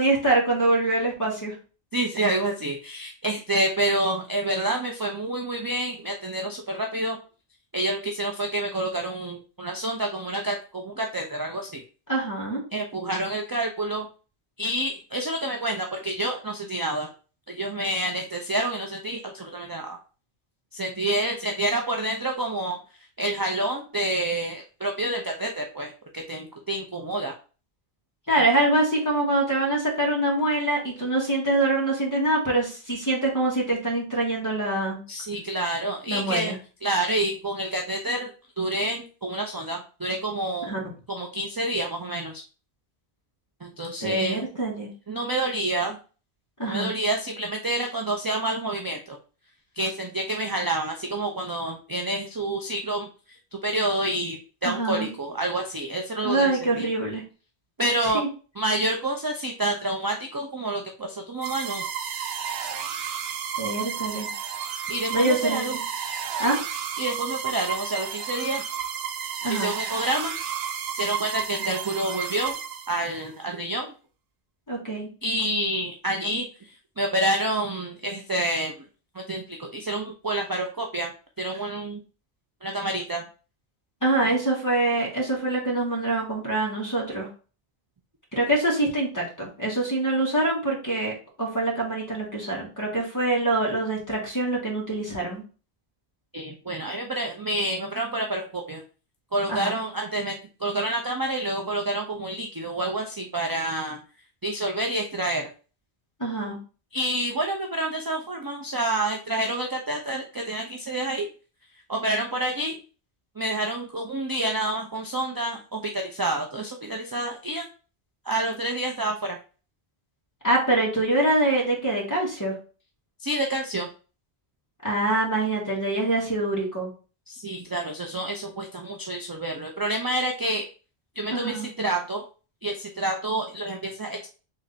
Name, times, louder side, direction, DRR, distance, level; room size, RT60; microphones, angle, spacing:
voice 1, 0.0-1.5 12.1-12.6 28.3-35.0 36.1-36.5 40.7-40.8 44.0-44.9 46.6-46.9 54.6-55.1 56.2-57.2 58.1-58.3 63.6-64.3 65.1-65.8 66.4-66.6 69.4-69.7 74.7-75.1 84.0-87.3 88.3-91.1 91.4-95.4 99.5-99.7 106.2-106.6 120.4-122.5 124.8-126.9 131.3-131.7, right 2 dB, 20° left, -3 dB, 1.6 m, -24 dB
voice 2, 1.9-7.2 7.7-11.8 12.7-14.1 14.6-17.1 17.5-20.0 20.7-22.8 23.2-27.3 35.1-36.5 36.8-38.3 38.6-40.7 41.1-42.4 43.6-44.5 45.1-46.0 46.7-49.2 49.8-56.9 57.8-58.2 58.6-61.8 64.9-65.8 67.0-68.6 69.5-70.3 70.9-72.6 72.9-73.9 75.2-78.8 79.1-81.1 81.4-82.0 82.6-83.2 84.2-84.3 96.3-98.8 99.3-104.0 104.4-105.5 106.9-111.3 111.9-112.8 113.4-117.7 118.3-119.4 123.2-123.9 127.3-130.7 131.2-132.2 132.6-134.3, right 1 dB, 30° right, 2 dB, 0.4 m, -28 dB
sound 1, 61.4-73.3, right 7 dB, 80° right, 0.8 m, -32 dB
3.8 x 3.3 x 3.9 m, 0.36 s
omnidirectional pair, 1.0 m